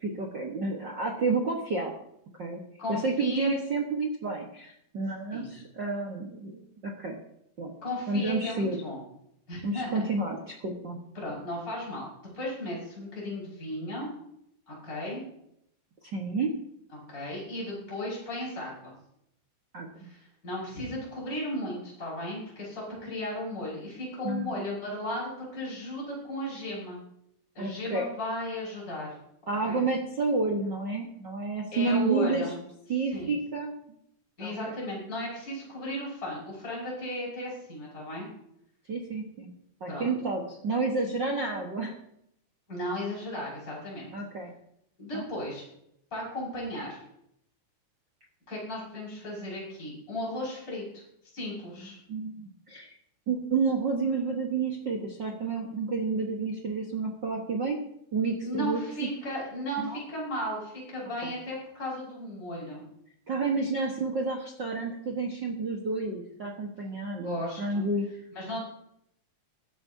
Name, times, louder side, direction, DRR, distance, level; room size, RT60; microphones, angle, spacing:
voice 1, 0.0-1.9 2.4-2.6 2.9-7.2 7.6-7.7 8.1-8.8 9.6-11.0 16.1-16.5 19.7-20.1 24.2-24.5 27.6-28.1 29.5-32.4 32.9-33.7 34.4-34.7 38.9-39.5 39.8-41.9 44.1-44.5 45.1-45.3 51.7-52.9 53.3-57.8 58.1-58.8 59.8-60.0 63.3-68.1, right 3 dB, 65° right, -1 dB, 1.1 m, -30 dB
voice 2, 2.8-3.5 5.3-5.6 7.8-9.0 9.5-10.0 11.1-12.1 12.3-14.1 14.7-15.2 16.9-18.9 20.0-27.0 27.5-29.1 29.6-29.8 31.7-32.5 33.1-33.4 34.4-38.3 39.9-40.1 42.7-44.1 45.0-45.6 46.1-47.0 48.5-50.8 51.3-52.0 58.4-62.8 67.2-67.8 68.3-68.6, left 1 dB, 20° left, -5 dB, 6.1 m, -35 dB
21.0 x 10.5 x 2.8 m, 0.75 s
omnidirectional pair, 4.3 m